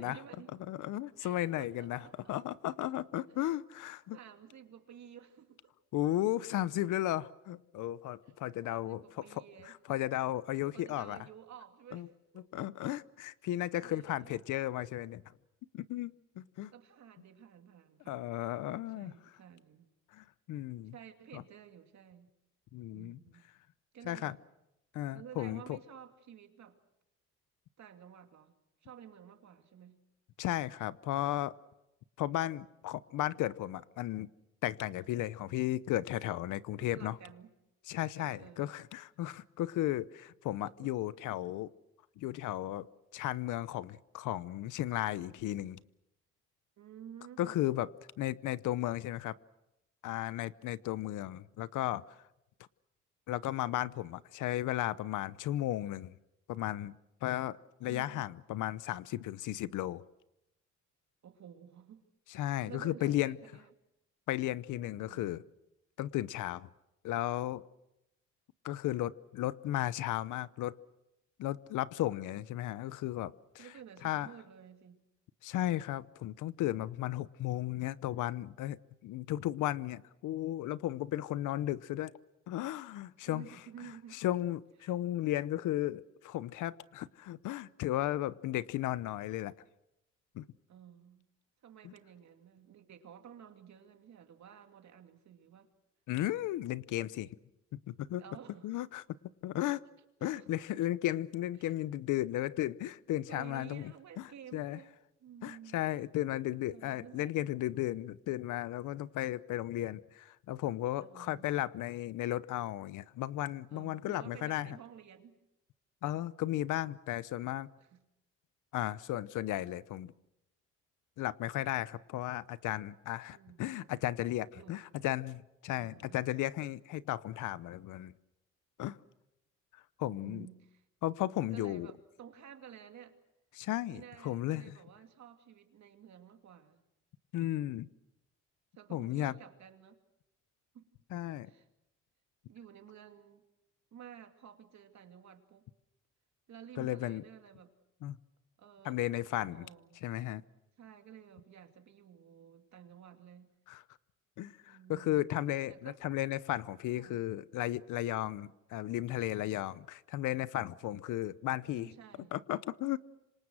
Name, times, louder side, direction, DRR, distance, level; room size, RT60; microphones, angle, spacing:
voice 1, 0.0-0.5 1.2-2.4 4.1-5.7 8.3-8.4 8.7-9.8 10.7-12.6 13.8-14.3 16.7-18.4 18.9-19.9 20.8-22.3 22.9-23.4 23.9-24.4 25.1-26.8 27.8-28.5 28.8-30.0 36.7-37.5 38.1-38.7 40.6-40.9 46.8-47.6 57.8-58.3 61.2-62.1 62.6-63.7 65.0-65.5 73.6-75.0 83.3-84.2 84.8-84.9 90.7-91.3 91.6-95.7 98.2-98.7 100.2-100.5 101.6-101.7 103.3-105.8 106.7-107.4 111.0-111.5 113.7-115.3 117.8-118.0 123.3-123.8 124.5-124.8 125.7-126.3 130.1-130.8 131.5-133.1 133.9-136.8 138.7-140.0 140.7-140.9 141.4-141.7 142.5-143.4 143.9-145.6 146.5-147.7 148.6-150.0 150.8-153.5 154.6-155.2 155.7-156.0 156.9-157.3 161.7-162.4, right 9 dB, 65° right, 6 dB, 2.6 m, -53 dB
voice 2, 0.7-4.2 5.9-9.0 9.7-11.2 11.9-12.1 12.5-15.2 15.7-16.7 18.1-19.1 20.1-20.9 21.3-21.4 22.7-23.2 24.0-24.3 24.9-25.8 30.4-31.5 32.2-34.3 34.6-37.2 37.9-41.7 42.2-42.9 43.1-45.8 47.4-47.9 48.2-49.4 50.0-52.0 53.3-56.1 56.5-56.9 57.2-60.0 62.3-63.4 64.3-65.4 66.0-66.7 67.0-67.6 68.6-70.8 71.4-73.7 74.0-74.3 75.4-78.8 79.0-82.1 82.5-83.4 84.2-89.5 90.3-90.5 91.8-91.9 96.1-97.3 97.7-98.2 98.6-99.0 99.4-99.8 100.2-104.2 104.5-104.8 105.4-114.8 116.0-117.7 118.7-120.1 121.2-128.1 128.8-129.0 130.0-130.5 131.0-131.9 133.6-134.8 137.3-137.9 138.9-139.3 141.1-141.5 146.8-147.2 148.0-148.2 148.8-149.7 150.0-150.4 153.7-153.8 154.4-161.9 162.3-163.0, left 14 dB, 85° left, 18 dB, 0.8 m, -35 dB
26.5 x 26.5 x 6.4 m, 0.88 s
cardioid pair, 90°, 30 cm